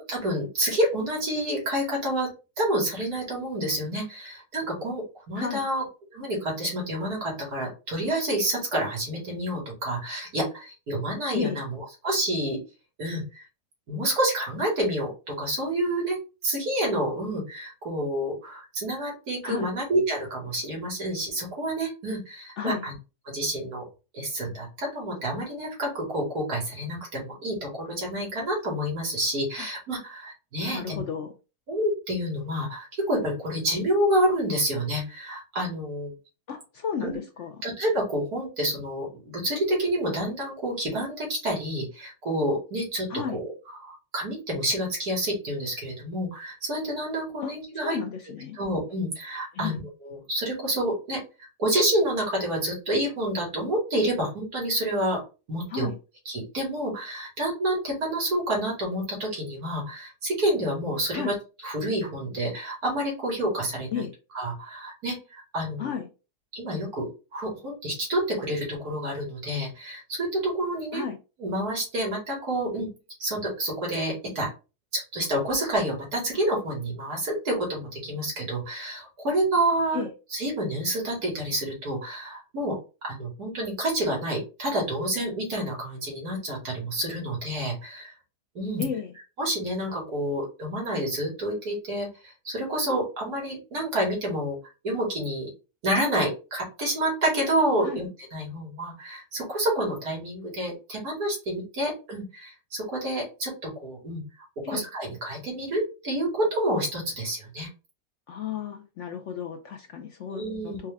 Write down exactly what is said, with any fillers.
多分次同じ買い方は多分されないと思うんですよね。なんかここのはい。間、こんな風に買ってしまって読まなかったから、とりあえずいっさつから始めてみようとか、いや、読まないよな、ええ。もう少し、うん、もう少し考えてみようとか、そういうね、次への、うん、こう、繋がっていくはい。学びであるかもしれませんし、そこはね、うん、ま、はい。あの、ご自身のレッスンだったと思って、あまりね、深くこう後悔されなくてもいいところじゃないかなと思いますし、あ、ま、なね、るでもほど。本っていうのは、結構やっぱりこれ寿命があるんですよね。あの、あ、そうなんですか。例えばこう本ってその、物理的にもだんだんこう黄ばんできたり、こうね、ちょっとはい。こう、紙って虫がつきやすいって言うんですけれども、そうやってだんだんこうあ、年季が入ってそうなんですいくね。と、うん、あの、ええ。それこそね、ご自身の中ではずっといい本だと思っていれば、ほんとにそれは持っておくはい。べき。でも、だんだん手放そうかなと思った時には、世間ではもうそれはい。は古い本で、あまりこう評価されないええ。とか、ね、あの、はい。今よく、ほ本って引き取ってくれるところがあるので、そういったところにね、はい。回して、またこう、うん、そどそこで得たちょっとしたお小遣いをまた次の本に回すっていうこともできますけど、これがええ。ずいぶん年数経っていたりすると、もう、あの、ほんとに価値がない、ただ同然みたいな感じになっちゃったりもするので、うん、ええ。もしね、なんかこう、読まないでずっと置いていて、それこそあんまり何回見ても読む気にならない、買ってしまったけどはい。読んでない本は、そこそこのタイミングで手放してみて、うん、そこでちょっとこう、うん、お小ええ。遣いに変えてみるっていうことも一つですよね。ああ、なるほど、確かにそうのーん。と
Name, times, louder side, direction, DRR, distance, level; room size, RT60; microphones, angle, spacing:
voice 1, 0.1-2.3 2.6-5.8 6.1-12.6 13.0-13.5 13.9-16.2 16.4-22.9 23.3-23.8 24.1-31.0 31.7-36.1 37.0-37.2 37.6-43.4 43.8-48.0 48.5-51.2 51.6-55.2 55.5-55.9 56.3-61.3 61.6-64.1 64.4-65.9 66.5-71.0 71.4-72.9 73.2-74.5 74.9-80.0 80.3-88.1 88.6-88.8 89.4-94.6 94.8-95.5 95.8-104.2 104.7-107.7 110.3-110.8, right 1 dB, 65° right, -2 dB, 2.2 m, -28 dB
voice 2, 30.7-31.3 36.5-37.6 43.1-43.4 47.4-48.6 49.5-49.8 55.7-56.0 61.1-61.3 63.9-64.1 65.8-66.1 70.9-71.2 79.9-80.1 88.8-89.1 97.8-98.0 104.6-104.9 108.3-110.9, left 7 dB, 75° left, 5 dB, 0.7 m, -33 dB
4.6 x 2.2 x 3.4 m, 0.31 s
omnidirectional pair, 1.8 m